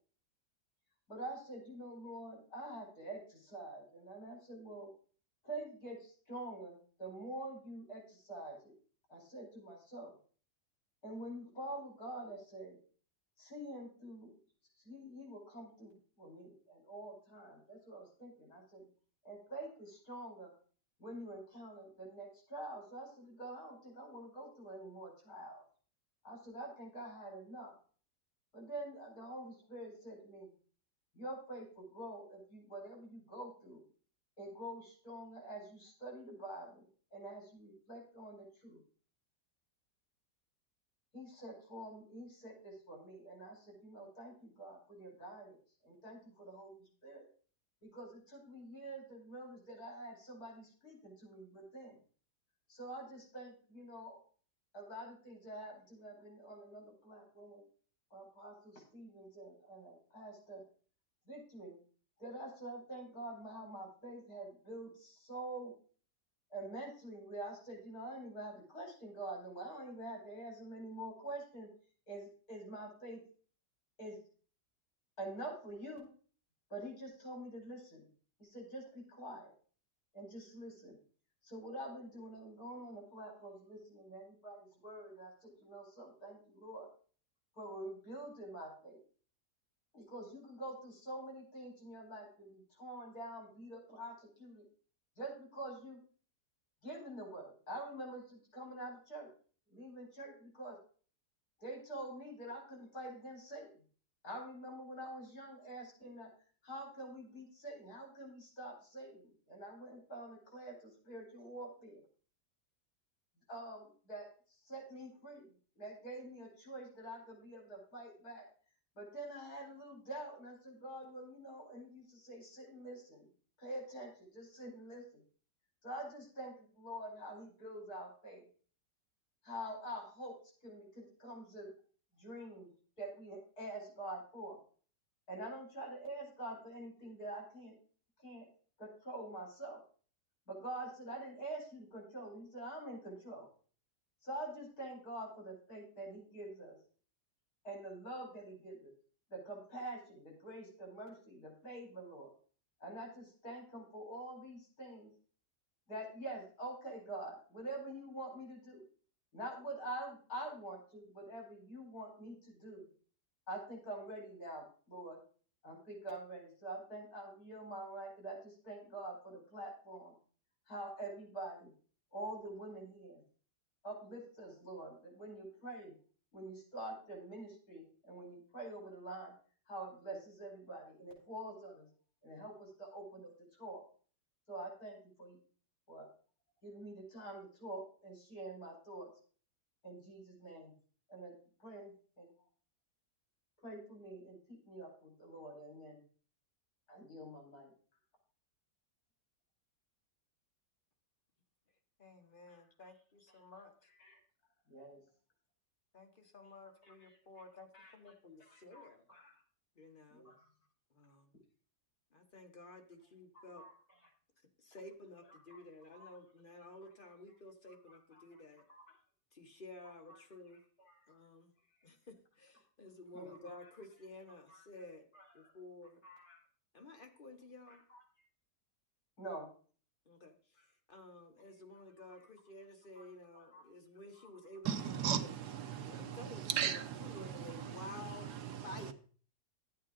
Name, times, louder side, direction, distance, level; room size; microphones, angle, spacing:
voice 1, 1.1-4.9 5.4-8.7 9.1-10.1 11.0-12.8 13.4-14.3 14.8-18.9 19.2-20.5 21.0-25.6 26.2-27.7 28.5-30.5 31.1-33.8 34.4-38.8 41.1-45.6 45.8-47.2 47.8-52.0 52.7-54.2 54.7-57.6 58.1-60.6 61.3-61.8 62.2-65.7 66.5-71.7 72.1-73.2 74.0-74.2 75.2-76.1 76.7-78.1 78.4-79.5 80.1-81.0 81.4-86.9 87.6-89.0 89.9-94.6 95.2-96.0 96.8-99.3 99.7-100.8 101.6-103.8 104.2-106.3 106.6-112.0 113.5-114.3 114.6-118.4 119.0-123.3 123.6-125.2 125.8-128.4 129.4-130.3 130.6-131.7 132.2-132.7 133.0-134.6 135.3-137.8 138.2-138.5 138.8-139.8 140.5-143.5 144.2-146.8 147.6-148.9 149.3-152.3 152.8-155.1 155.9-158.8 159.3-162.9 163.5-165.2 165.6-170.1 170.7-171.7 172.1-173.2 173.8-175.9 176.3-179.3 179.7-181.9 182.2-183.8 184.5-185.4 185.9-186.1 186.6-189.1 189.8-190.7 191.1-191.3 191.6-192.3 193.6-196.0 196.9-197.7 202.5-202.6 204.0-204.2 204.7-205.0 207.0-207.1 207.7-207.9 208.5-209.3 210.1-210.5 213.3-213.7 215.3-215.6 215.9-216.1 218.1-218.4 218.7-218.8 220.1-220.2 220.8-221.0 223.1-223.6 224.5-224.6 225.1-225.5 226.0-226.4 227.7-228.0 229.2-229.5 230.6-230.7 232.1-232.2 232.9-233.1 233.3-233.6 234.1-234.3 235.7-235.8 237.6-237.7, right 1 dB, 60° left, 4.9 m, -47 dB
voice 2, 202.0-203.7 205.9-209.0 209.8-210.2 210.9-211.3 212.1-213.6 214.6-218.6 219.3-220.6 221.1-221.5 221.8-225.0 225.3-226.0 226.7-227.8 230.1-230.3 230.9-235.3 235.8-238.3 238.6-238.9, left 2 dB, 35° left, 1.2 m, -53 dB
voice 3, 234.6-238.9, right 8 dB, 75° right, 1.3 m, -38 dB
12.0 x 8.5 x 3.7 m
omnidirectional pair, 1.8 m